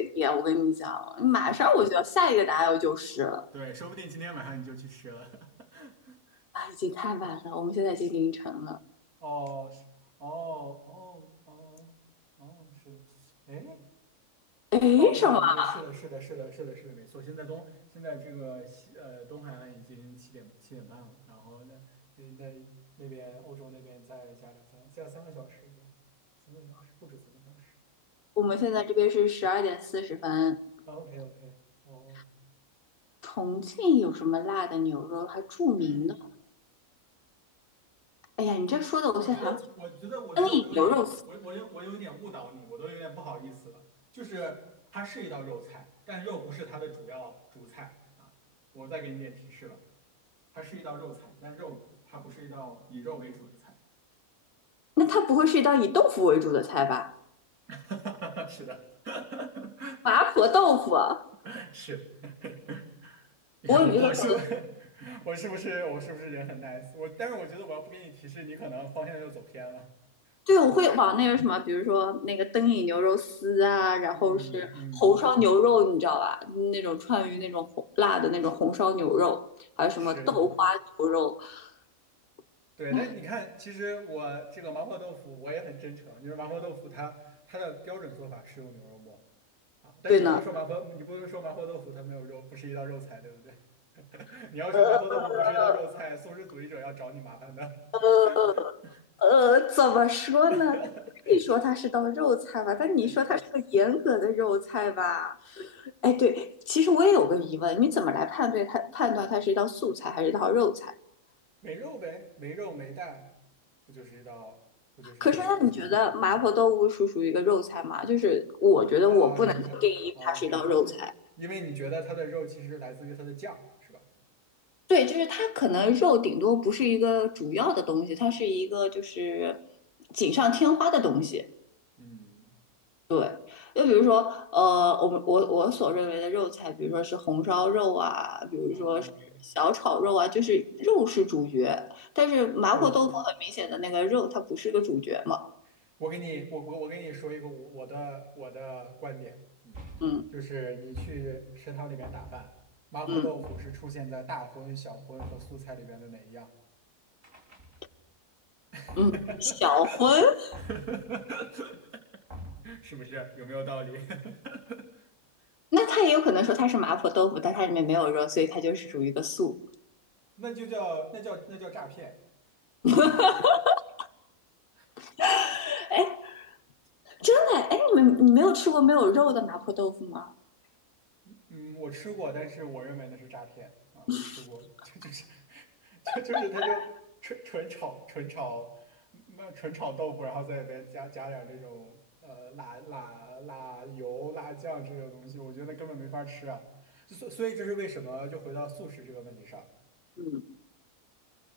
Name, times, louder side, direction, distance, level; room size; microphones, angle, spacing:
voice 1, 0.0-3.5 6.5-8.8 14.7-15.8 28.4-30.6 33.2-36.2 38.4-39.6 40.4-41.2 55.0-57.1 60.0-61.2 63.7-64.4 70.5-79.5 79.8-81.7 82.9-83.0 90.1-90.4 94.7-95.9 97.9-98.7 99.2-100.8 101.3-110.9 115.2-121.1 124.9-129.6 130.1-131.5 133.1-139.1 139.4-145.5 150.0-150.3 153.1-153.3 159.0-160.6 165.7-169.6 172.8-174.1 175.0-176.5 177.2-180.3 184.1-184.4 186.1-186.8 200.2-200.4, left 6 dB, 40° left, 1.3 m, -25 dB
voice 2, 3.5-6.4 9.2-9.8 10.2-12.0 12.4-13.0 13.5-13.8 15.0-21.9 22.2-22.7 23.0-25.9 26.5-27.7 28.4-28.5 30.9-31.6 31.8-32.3 35.8-36.0 39.2-43.8 44.1-44.6 44.9-48.3 48.7-49.8 50.5-51.8 52.1-53.8 57.7-60.0 61.4-63.2 63.6-69.9 74.1-75.3 80.0-80.4 82.8-89.2 89.8-93.6 94.0-97.7 98.0-98.4 98.9-99.0 100.5-101.3 103.0-103.4 111.6-113.3 113.9-114.6 115.0-115.4 119.1-119.8 120.2-121.0 121.4-124.0 132.0-132.5 138.7-139.4 142.7-142.9 146.0-149.4 149.6-149.8 150.3-152.5 152.9-156.5 158.7-160.0 160.6-162.0 162.4-165.1 170.4-172.2 173.0-173.1 174.8-174.9 181.3-186.9 187.2-199.7, right 3 dB, 80° right, 4.1 m, -39 dB
sound 1, 149.7-150.3 150.9-151.6 152.0-152.6 153.4-153.9 155.2-155.7 157.2-158.0 158.9-159.4 160.5-161.0 162.3-162.8, equal, 60° right, 5.1 m, -44 dB
26.5 x 22.5 x 8.4 m
omnidirectional pair, 1.5 m